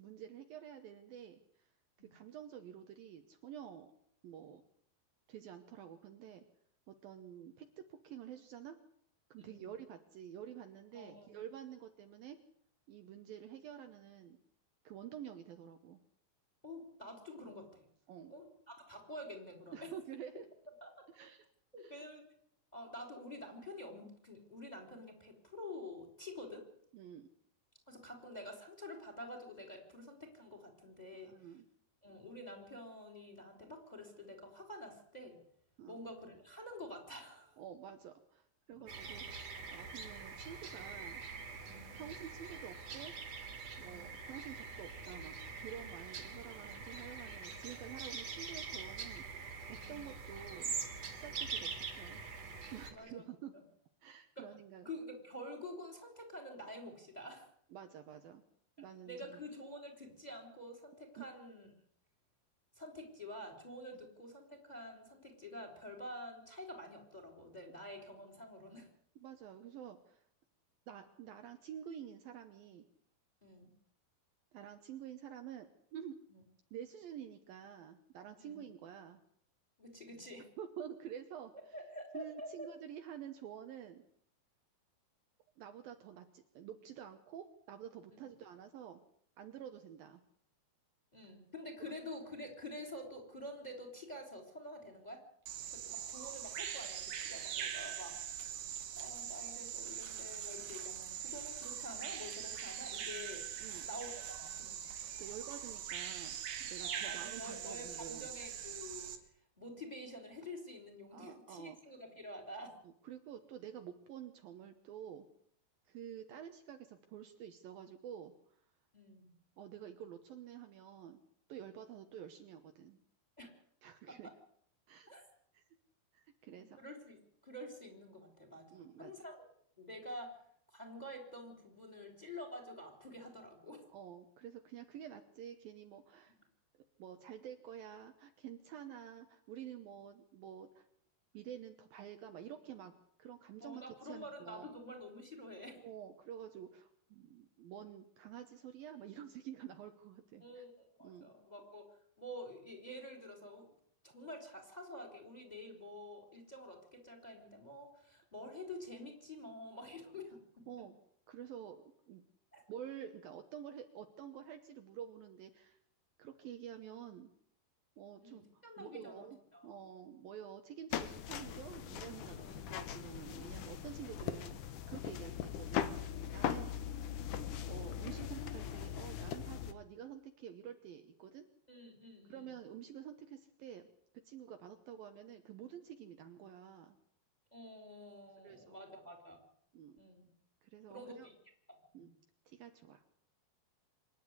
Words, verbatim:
문제를 해결해야 되는데 그 감정적 위로들이 전혀 뭐 되지 않더라고. 근데 어떤 팩트 포킹을 해주잖아? 그럼 되게 열이 받지. 열이 받는데 그 어, 열 받는 것 때문에 이 문제를 해결하는 그 원동력이 되더라고. 어, 나도 좀 그런 것 같아. 어. 어, 나도 바꿔야겠네, 그러면. 그래? 왜냐면, 어, 나도 우리 남편이, 엄, 그, 우리 남편은 그냥 백 퍼센트 T거든? 음. 그래서 가끔 내가 상처를 받아가지고 내가 F를 선택한 것 같은데, 음. 어, 우리 남편이 나한테 막 그랬을 때 내가 화가 났을 때 음. 뭔가 그래 하는 것 같아. 어, 맞아. 그래가지고 아, 그냥 친구가 평생 친구도 없고 뭐 평생 적도 없다 막 그런 마인드로 살아가는지 살아가는 지금까지 살아오는 친구의 조언은 어떤 것도 짝짓기가 없었어. 맞아, 맞아. 그런 생각. 그, 그 결국은 선택하는 나의 몫이다. 맞아, 맞아. 나는 내가 좀 그 조언을 듣지 않고 선택한 선택지와 조언을 듣고 선택한 선택지가 별반 차이가 많이 없더라고. 내, 나의 경험상으로는. 맞아. 그래서 나 나랑 친구인 사람이 음, 나랑 친구인 사람은 음, 내 수준이니까 나랑 친구인 음. 거야. 그치, 그치. 그래서 그 친구들이 하는 조언은 나보다 더 낮지, 높지도 않고 나보다 더 음, 못하지도 않아서 안 들어도 된다. 음. 근데 그래도, 그래, 그래서도, 그런데도 티가 서 선호가 되는 거야? 그래서 막 조언을 막 할 거 아니야. 그 티가 나니까 막, 아, 나 이래서 이랬는데, 뭐 이렇게 얘기하면, 그거는 그렇지 않아? 뭐 그렇지 않아? 이게 응. 나오잖아. 그 열받으니까 내가 더 어, 나은 너, 너의 방법으로 감정의 그, 모티베이션을 해줄 수 있는 아, 용도, 티의 어, 친구가 필요하다. 어, 그리고 또 내가 못 본 점을 또 그 다른 시각에서 볼 수도 있어가지고 음. 어, 내가 이걸 놓쳤네 하면 또 열받아서 또 열심히 하거든. 그래. 그래서 그럴 수, 있, 그럴 수 있는 것 같아. 맞아. 음, 맞아. 항상 내가 간과했던 부분을 찔러가지고 아프게 하더라고. 어, 그래서 그냥 그게 낫지. 괜히 뭐, 뭐, 잘 될 거야. 괜찮아. 우리는 뭐, 뭐, 미래는 더 밝아. 막 이렇게 막 그런 어, 감정만 나 그런 말은 나도 돋치하니까. 정말 너무 싫어해. 어, 그래가지고, 음, 뭔 강아지 소리야? 막 이런 얘기가 나올 것 같아. 응, 맞아. 응, 막 뭐, 뭐, 예- 예를 들어서 정말 자, 사소하게 우리 내일 뭐 일정을 어떻게 짤까 했는데 뭐, 뭘 해도 재밌지 뭐, 막 이러면. 어, 그래서 뭘, 그러니까 어떤 걸 해, 어떤 걸 할지를 물어보는데 그렇게 얘기하면 어, 음, 좀 시간 낭비잖아, 뭐요? 진짜. 어, 뭐요? 책임지고 싶다는 거? 이런 생각을 하는 거지. 왜냐면 어떤 친구들은 그렇게 얘기할 때 나는 어, 음식 선택할 때 어, 나는 다 좋아. 네가 선택해. 이럴 때 있거든. 응, 응, 그러면 응. 음식을 선택했을 때 그 친구가 맛없다고 하면은 그 모든 책임이 난 거야. 어, 그래서 맞아, 맞아. 음, 응. 그래서 그런 것도 그냥 있겠다. 음, 티가 좋아.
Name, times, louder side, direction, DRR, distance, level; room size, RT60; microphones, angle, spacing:
voice 1, 0.0-1.7 2.1-3.9 4.2-4.6 5.3-6.4 6.9-8.8 9.3-12.4 12.9-14.4 14.8-16.0 18.1-18.3 19.7-20.5 21.1-21.5 21.8-22.1 26.9-27.3 31.2-31.7 35.8-36.0 37.6-41.2 41.9-43.1 43.8-50.8 51.1-52.2 52.7-53.6 54.0-54.9 57.7-58.4 58.8-59.2 61.2-61.3 69.2-70.2 70.9-72.9 74.5-76.2 76.7-79.2 80.6-81.5 82.1-84.0 85.6-89.0 89.4-90.2 91.9-92.0 103.6-103.9 105.2-108.3 111.1-111.8 112.8-115.3 115.9-118.3 119.6-121.2 121.5-123.0 123.8-124.3 124.9-125.1 125.5-125.6 126.1-126.8 128.7-129.1 133.9-136.4 137.0-140.9 141.3-144.7 145.8-150.6 151.0-151.3 160.7-160.9 161.3-162.2 162.7-165.8 166.2-167.3 168.0-169.4 169.6-174.6 174.9-175.8 176.3-176.9 177.6-181.5 182.3-183.9 184.2-187.0 188.4-188.8 189.7-190.0 190.6-191.3 191.9-192.1 192.5-193.0, right 9 dB, 70° right, 7 dB, 2.6 m, -49 dB
voice 2, 10.9-11.4 16.6-17.9 18.3-19.9 20.8-21.0 21.7-22.3 22.7-26.7 27.9-31.3 32.0-35.4 35.9-37.6 41.7-42.0 43.8-44.1 49.8-50.0 52.9-53.2 53.5-53.6 54.4-54.5 54.8-57.5 58.8-61.7 62.7-68.9 73.4-73.7 76.3-76.4 78.4-78.6 79.8-80.5 81.7-82.7 91.1-95.2 95.7-98.2 99.0-103.5 103.8-104.8 106.8-109.1 109.6-112.7 118.9-119.4 123.4-123.5 124.1-124.2 125.1-125.2 126.6-129.5 129.8-130.4 130.7-133.9 143.6-145.9 150.4-151.9 152.2-153.7 154.0-160.9 162.5-162.6 168.2-169.7 172.4-172.6 181.7-182.6 187.5-189.4 190.0-190.3 190.9-191.3 191.7-192.1, left 1 dB, 10° left, 5 dB, 3.7 m, -49 dB
sound 1, 38.9-52.9, right 5 dB, 45° right, 3.1 m, -44 dB
Bird vocalization bird call bird song, 95.5-109.2, right 9 dB, 90° right, 4.0 m, -43 dB
sound 2, 170.9-179.7, left 9 dB, 65° left, 2.2 m, -40 dB
26.5 x 10.5 x 9.5 m, 0.67 s
omnidirectional pair, 4.7 m